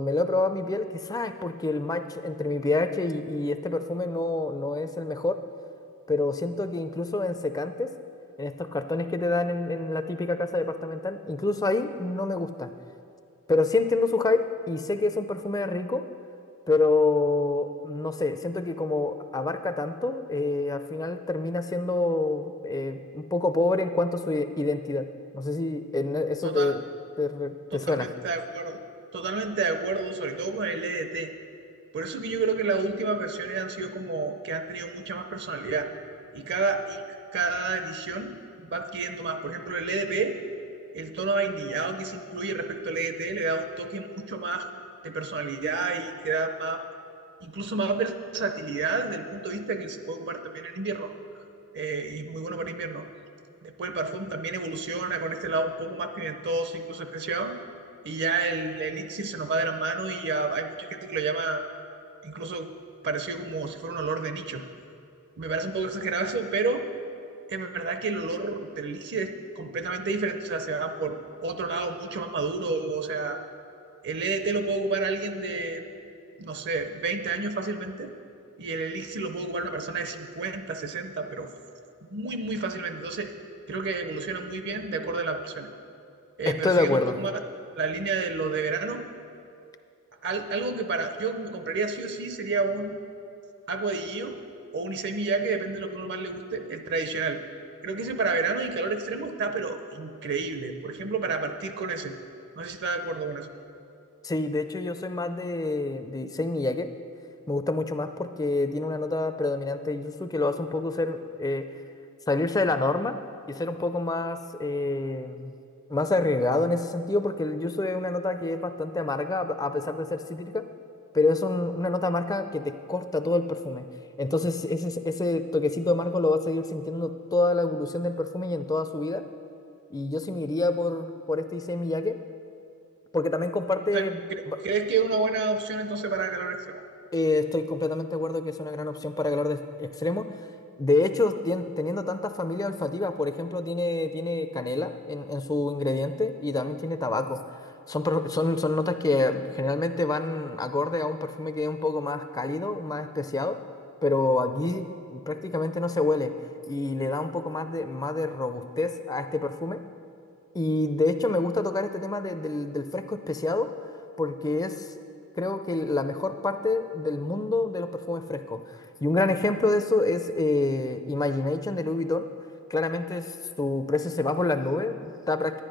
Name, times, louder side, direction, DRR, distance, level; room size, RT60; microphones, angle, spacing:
voice 1, 0.0-5.4 6.1-7.9 8.4-12.7 13.5-16.0 16.7-25.1 25.3-26.8 27.2-28.1 86.6-87.1 104.2-106.9 107.5-111.6 112.3-113.2 113.5-115.5 115.9-120.7 121.1-123.8 124.2-129.2 129.9-132.2 133.1-134.2 134.5-134.6 137.1-140.3 140.8-147.4 147.9-153.6 154.0-154.9 155.1-156.3 156.7-159.8 160.5-163.7 164.2-164.9 165.4-172.3 172.7-173.3 173.6-175.6, left 2 dB, 15° left, 9 dB, 0.4 m, -27 dB
voice 2, 26.4-26.7 27.7-28.8 29.1-31.3 31.9-35.9 36.3-38.3 38.6-40.4 40.9-44.7 45.0-46.8 47.4-51.4 51.7-53.0 53.6-57.6 58.0-61.7 62.2-62.7 63.0-64.6 65.4-66.9 67.5-73.4 74.0-75.8 76.4-78.1 78.6-81.5 82.1-83.3 83.7-85.7 86.4-87.4 87.8-89.0 90.2-93.0 93.7-94.4 94.7-97.4 97.8-102.2 102.6-103.5 133.9-134.0 134.6-136.8, right 3 dB, 50° right, 7 dB, 0.6 m, -30 dB
10.5 x 9.9 x 5.1 m, 2.5 s
head